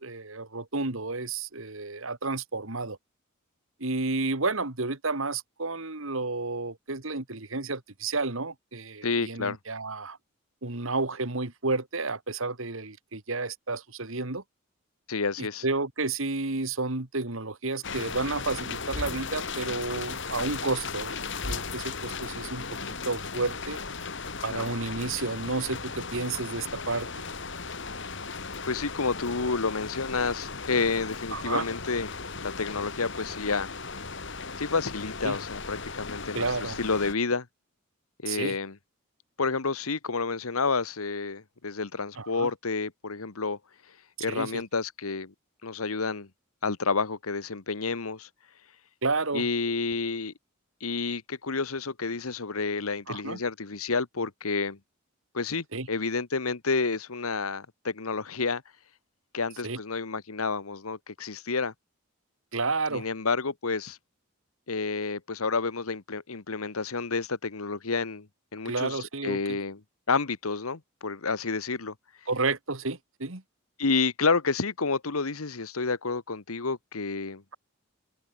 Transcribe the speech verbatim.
eh, rotundo, es, eh, ha transformado. Y bueno, de ahorita más con lo que es la inteligencia artificial, ¿no? Que Sí, tiene claro. ya un auge muy fuerte, a pesar del que ya está sucediendo. Sí, así Y es. creo que sí son tecnologías que van a facilitar la vida, pero a un costo. Creo que ese costo sí es un poquito fuerte para un inicio. No sé tú qué pienses de esta parte. Pues sí, como tú lo mencionas, eh, Ajá. definitivamente la tecnología, pues sí ya sí facilita, Sí, o sea, prácticamente nuestro claro. estilo de vida. Sí. Em, por ejemplo, sí, como lo mencionabas, eh, desde el Ajá. transporte, por ejemplo, Sí, sí, sí. herramientas que nos ayudan al trabajo que desempeñemos. Claro. Y y qué curioso eso que dices sobre la Ajá. inteligencia artificial, porque, pues sí, Sí. evidentemente es una tecnología que antes, Sí. pues, no imaginábamos, ¿no?, que existiera. Sin Claro. embargo, pues, eh, pues, ahora vemos la imple implementación de esta tecnología en en Claro, muchos, sí, okey. eh, ámbitos, ¿no?, por así decirlo. Correcto, sí, sí. Y claro que sí, como tú lo dices, y estoy de acuerdo contigo que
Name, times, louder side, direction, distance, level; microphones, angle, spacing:
voice 1, 0.0-3.0 3.8-10.2 10.6-14.4 15.4-22.6 23.0-23.8 24.4-27.1 31.3-31.7 35.2-35.4 36.3-36.8 38.3-38.6 42.2-42.5 44.2-44.6 49.0-49.5 53.1-53.4 55.7-55.9 59.6-59.8 62.5-63.1 68.7-69.6 72.3-73.4, right 3 dB, 70° right, 2.2 m, -31 dB
voice 2, 9.0-9.6 15.1-15.6 24.5-24.7 28.6-32.1 32.4-33.7 34.6-37.5 38.2-38.7 39.4-43.6 44.2-45.3 45.6-46.3 46.6-48.3 49.3-50.3 50.8-54.8 55.3-58.6 59.3-61.7 62.9-64.0 64.7-68.3 68.5-69.8 70.1-71.9 73.8-77.4, left 4 dB, 85° left, 1.3 m, -30 dB
sound 1, 17.8-37.1, left 4 dB, 55° left, 2.8 m, -36 dB
head